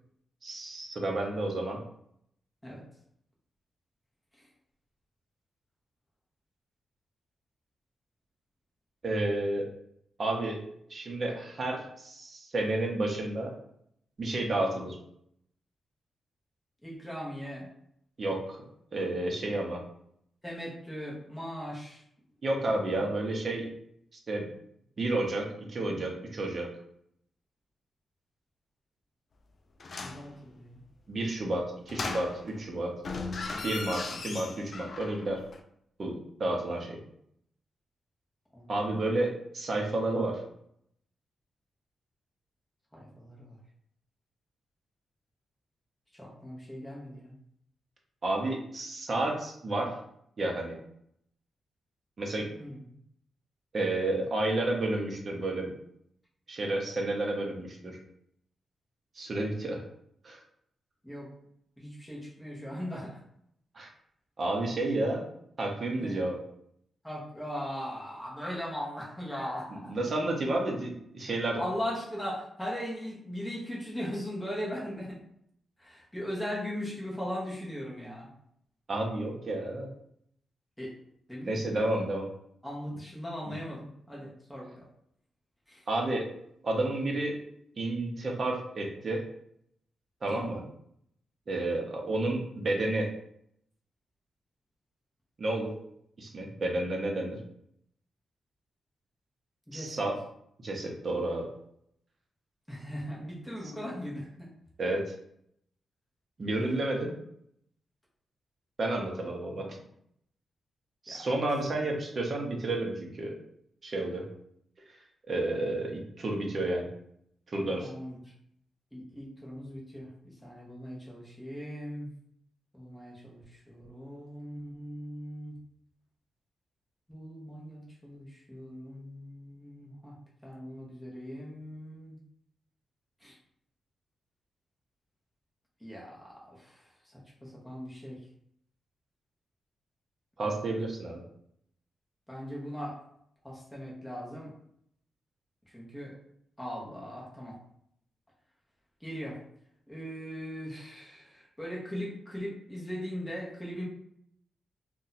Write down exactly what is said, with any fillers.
Sıra bende o zaman. Evet. Ee, Abi şimdi her senenin başında bir şey dağıtılır. İkramiye, Yok ee, şey ama. temettü, maaş. Yok abi ya böyle şey işte bir Ocak, iki Ocak, üç Ocak, Ne dağıtılır ya? bir Şubat, iki Şubat, üç Şubat, bir Mart, iki Mart, üç Mart böyle gider bu dağıtılan şey. Allah Abi Allah. böyle sayfaları var. Sayfaları var. Hiç aklıma bir şey gelmedi ya. Abi saat var ya hani mesela Hmm. ee, aylara bölünmüştür böyle şeyler senelere bölünmüştür. Süre bitiyor. Yok. Hiçbir şey çıkmıyor şu anda. Abi şey ya takvimdi Ne? cevap. Tak. Aa, böyle mi anlar ya? Nasıl anlatayım abi Di- şeyler Allah aşkına her ayın ilk biri iki üçü diyorsun böyle ben de bir özel gümüş gibi falan düşünüyorum ya. abi yok ya. E, ne bileyim Neyse devam devam. anlatışından anlayamadım. Hadi sor bakalım. Abi adamın biri intihar etti tamam mı? Tamam. Ee, onun bedeni ne olur? İsmi bedenine ne denir? Sa Ceset. ceset doğru abi. Bitti mi bu kadar mıydı? Evet. Bir ürün İyi. bilemedin. Ben anlatamadım ama. Ya Son abi sen yap istiyorsan bitirelim çünkü şey oluyor. Ee, tur bitiyor yani. Tur dönsün. tamamdır. İlk, ilk turumuz bitiyor. Bir saniye bulmaya çalışayım. Bulmaya çalışıyorum. Bulmaya çalışıyorum. Hah, bir tane bulmak üzereyim. Ya of, saçma sapan bir şey. Pas diyebilirsin abi. Bence buna pas demek lazım. Çünkü Allah tamam. Geliyor. Üf, böyle klip klip izlediğinde klibin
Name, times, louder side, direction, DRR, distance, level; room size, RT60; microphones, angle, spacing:
voice 1, 0.4-1.8 9.0-9.7 10.2-10.6 10.9-13.5 14.2-15.0 18.2-18.6 18.9-19.8 22.4-23.7 24.3-24.4 25.0-26.7 31.1-32.9 33.6-35.4 36.0-37.0 38.7-40.4 48.2-49.9 50.4-50.8 52.2-52.5 53.7-55.7 56.5-58.0 59.2-59.8 60.2-60.4 63.7-63.9 64.4-65.2 65.6-66.4 69.9-71.6 78.9-79.9 81.4-82.3 83.5-83.6 85.9-86.3 86.6-87.3 87.8-89.2 90.2-90.6 91.5-93.1 95.4-95.7 96.2-97.4 99.7-100.2 100.6-101.5 104.8-105.1 106.4-107.1 108.8-109.7 111.1-113.3 113.8-114.2 115.3-116.9 117.5-117.9 140.4-141.2, right 2 dB, 40° right, 1 dB, 0.6 m, -31 dB
voice 2, 16.8-17.7 20.4-22.0 22.9-23.1 30.0-30.8 38.5-38.7 42.9-43.6 46.1-47.3 52.6-52.8 61.0-61.3 61.8-63.2 66.0-66.2 67.0-70.0 71.6-75.2 75.8-78.3 80.8-80.9 81.3-81.7 82.6-84.8 85.7-85.8 90.3-90.7 99.7-100.0 102.7-104.5 106.4-106.6 111.1-111.3 111.8-111.9 117.8-118.2 118.9-120.1 120.4-122.1 122.7-125.5 127.1-130.1 130.4-132.2 133.2-133.4 135.8-136.8 137.1-138.2 142.3-143.0 143.4-144.5 145.7-146.1 146.6-147.6 149.0-149.4 149.9-153.9, equal, 5° left, -5 dB, 0.8 m, -39 dB
sound 1, 29.8-30.3 31.9-32.7 33.0-35.3 35.5-35.6, left 3 dB, 45° left, 0.3 m, -37 dB
2.6 x 2.2 x 3.9 m, 0.72 s
wide cardioid pair, 145°, 0 cm